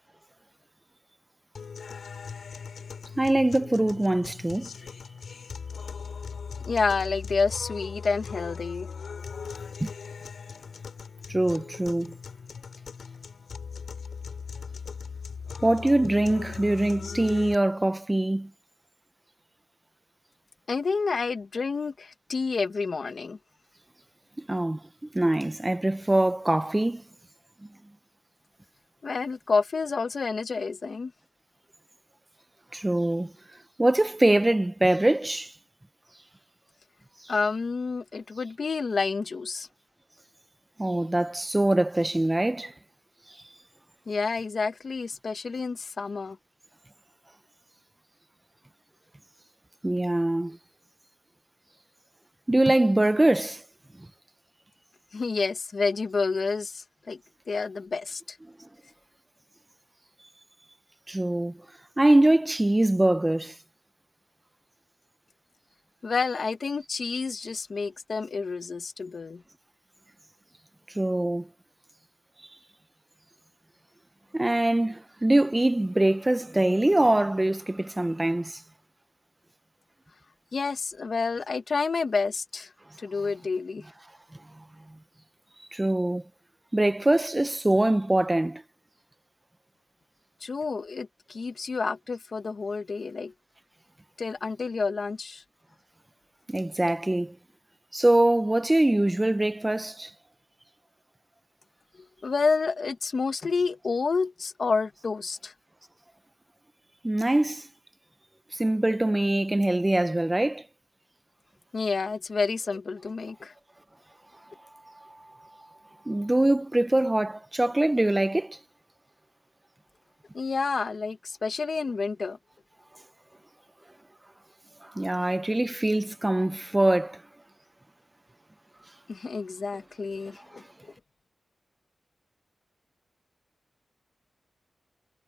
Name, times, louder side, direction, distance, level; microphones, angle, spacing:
sound 1, 1.5-17.5, left 6 dB, 80° left, 4.1 m, -39 dB
voice 1, 3.2-4.7 9.8-9.9 11.3-12.1 15.6-18.5 24.4-24.8 25.1-27.0 32.7-33.3 33.8-35.5 37.2-37.3 40.8-42.7 49.8-50.6 52.5-53.6 61.1-61.5 62.0-63.5 70.9-71.5 74.3-78.6 85.7-86.2 86.7-88.6 96.5-97.3 97.9-100.1 107.0-107.7 108.5-110.6 116.1-118.6 124.8-127.2, right 1 dB, 15° right, 0.7 m, -23 dB
voice 2, 6.6-8.9 20.7-23.4 29.0-31.1 37.3-39.7 44.1-46.4 55.1-57.2 57.5-58.4 66.0-69.4 80.5-82.7 83.0-83.9 90.4-93.3 94.2-95.4 102.2-105.5 111.7-113.5 120.3-122.4 129.1-130.6, left 4 dB, 60° left, 1.6 m, -29 dB
wide cardioid pair, 85°, 0 cm